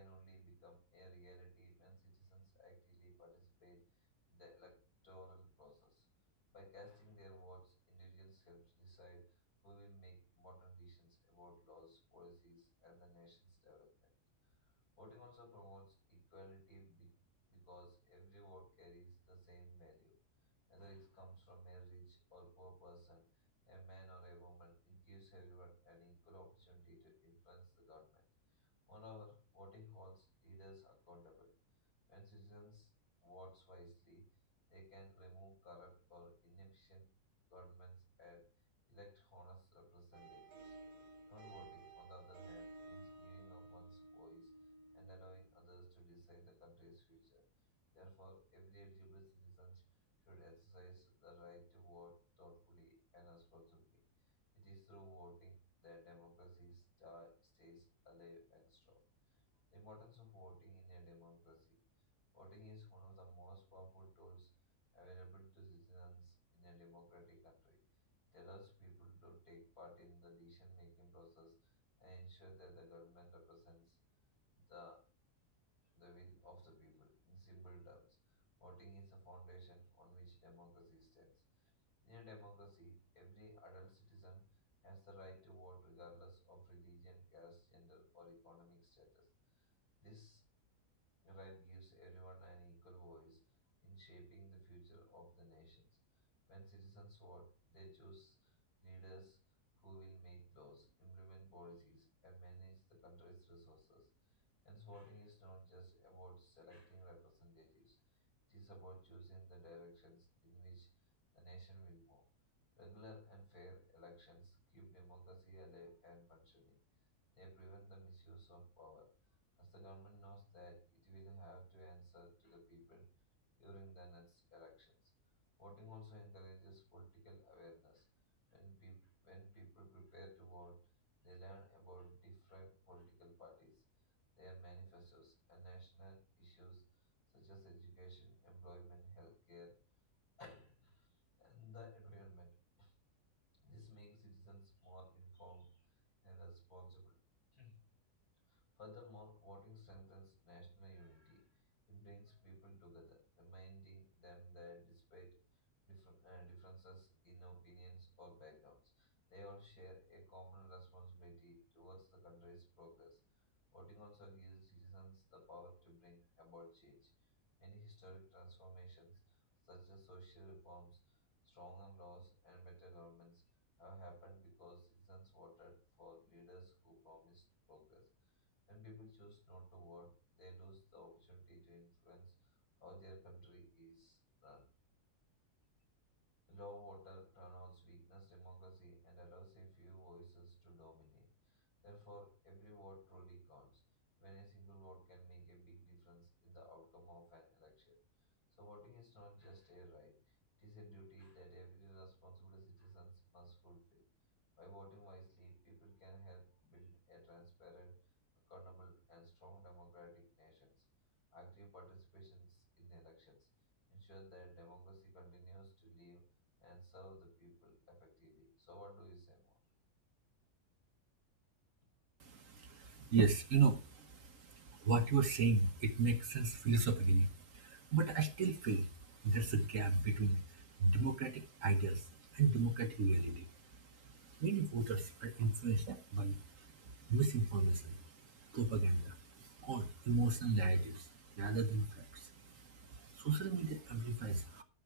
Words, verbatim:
can only become a reality when citizens actively participate in the electoral process. By casting their votes, individuals help decide who will make modern decisions about laws, policies, and the nation's development. Voting also promotes equality be- because every vote carries the same value. Whether it comes from a rich or poor person, a man or a woman, it gives everyone an equal opportunity to influence the government. Moreover, voting holds leaders accountable. When citizens vote wisely, they can remove corrupt or inefficient governments and elect honest representatives. Not voting, on the other hand, means giving up one's voice and allowing others to decide the country's future. Therefore, every eligible citizen should exercise the right to vote thoughtfully and responsibly. It is through voting that democracy sta- stays alive and strong. The importance of voting in a democracy. Voting is one of the most powerful tools available to citizens in a democratic country. It allows people to take part in the decision making process and ensure that the government represents the, the will of the people. In simple terms, voting is the foundation on which democracy stands. In a democracy, every adult citizen has the right to vote regardless of religion, caste, gender, or economic status. This right gives everyone an equal voice in shaping the future of the nations. When citizens vote, they choose leaders who will make laws, implement policies, and manage the country's resources. Hence, voting is not just about selecting representatives, it is about choosing the directions in which the nation will move. Regular and fair elections keep democracy alive and functioning. They prevent the misuse of power, as the government knows that it will have to answer to the people during the next elections. Voting also encourages political awareness. When, peop- when people prepare to vote, they learn about different political parties, their manifestos, and national issues such as education, employment, healthcare, and the environment. This makes citizens more informed and responsible. Furthermore, voting strengthens national unity. It brings people together, reminding them that despite different, uh, differences in opinions or backgrounds, they all share a common responsibility towards the country's progress. Voting also gives citizens the power to bring about change. Many historic transformations, such as social reforms, stronger laws, and better governments, have happened because citizens voted for leaders who promised progress. When people choose not to vote, they lose the opportunity to influence how their country is run. Low voter turnouts weakness democracy and allows a few voices to dominate. Therefore, every vote truly counts. When a single vote can make a big difference in the outcome of an election. So, voting is not just a right, it is a duty that every responsible citizen must fulfill. By voting wisely, people can help build a transparent, accountable, and strong democratic nations. Active participations in elections ensure that democracy continues to live and serve the people effectively. So, what do you say more? Yes, you know, what you are saying, it makes sense philosophically, but I still feel there's a gap between democratic ideas and democratic reality. Many voters are influenced by misinformation, propaganda, or emotional narratives rather than facts. Social media amplifies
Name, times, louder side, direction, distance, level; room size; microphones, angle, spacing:
voice 1, 0.0-3.8 4.3-6.0 6.5-9.3 9.6-14.1 14.5-17.1 17.5-20.2 20.7-23.3 23.7-28.2 28.5-31.5 32.1-32.9 33.2-34.3 34.7-37.1 37.5-38.5 38.9-40.8 41.3-44.5 44.9-47.5 47.9-49.8 50.3-54.0 54.5-59.0 59.7-61.8 62.3-64.5 64.9-67.8 68.3-71.7 72.0-74.0 74.6-75.0 75.9-81.4 82.0-84.5 84.8-89.3 89.6-89.7 90.0-90.4 91.2-93.5 93.8-95.9 96.5-99.4 99.8-104.1 104.6-108.0 108.5-110.9 111.3-112.3 112.8-116.8 117.3-119.1 119.6-123.1 123.6-125.1 125.6-128.1 128.5-130.8 131.2-133.8 134.4-136.8 137.3-139.8 140.4-141.1 141.4-142.9 143.6-145.9 146.2-147.2 147.5-147.8 148.5-151.6 151.9-155.4 155.9-163.2 163.7-167.1 167.6-169.4 169.6-171.2 171.4-173.4 173.8-178.1 178.7-184.7 186.5-193.8 194.2-198.0 198.6-204.1 204.6-208.1 208.5-210.8 211.3-213.5 213.9-216.3 216.6-219.6, right 1 dB, 70° left, 6.4 m, -57 dB
sound 1, 40.1-45.6, right 2 dB, 75° right, 2.5 m, -56 dB
voice 2, 222.2-244.6, right 3 dB, 55° right, 1.3 m, -34 dB
13.5 x 6.6 x 4.5 m
omnidirectional pair, 1.7 m